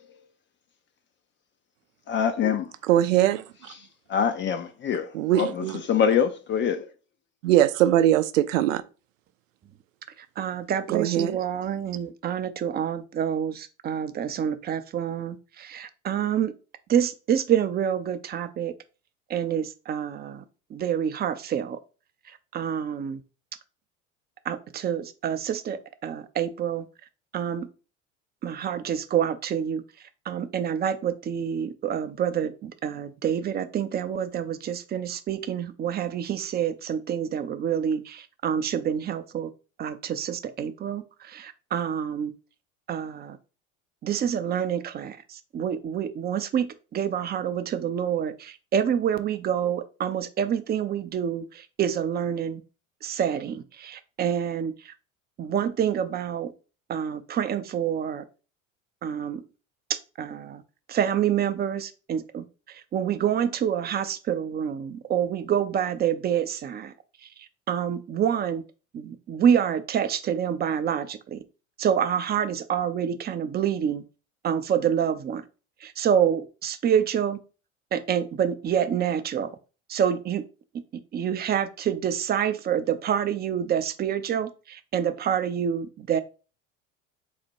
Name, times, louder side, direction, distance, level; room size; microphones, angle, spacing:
voice 1, 2.1-2.7 3.7-6.9, left 7 dB, 30° left, 0.5 m, -25 dB
voice 2, 2.9-3.4 5.1-5.7 7.4-8.8 10.9-11.4, right 12 dB, 80° right, 0.5 m, -21 dB
voice 3, 10.4-16.5 16.9-18.7 19.3-20.4 20.7-21.8 22.5-23.2 24.5-26.8 27.3-27.7 28.4-29.8 30.3-39.5 39.8-41.0 41.3-42.3 42.9-43.4 44.0-45.2 45.5-51.4 51.8-52.6 53.0-54.7 55.4-56.5 56.9-58.2 59.0-59.4 60.2-60.6 60.9-62.4 62.9-66.9 67.7-68.6 68.9-71.4 71.8-74.0 74.4-75.4 75.8-77.4 77.9-79.5 79.9-80.4 81.1-86.2, right 8 dB, 25° right, 0.5 m, -27 dB
4.1 x 2.1 x 4.4 m
hypercardioid pair, 75°, 38 cm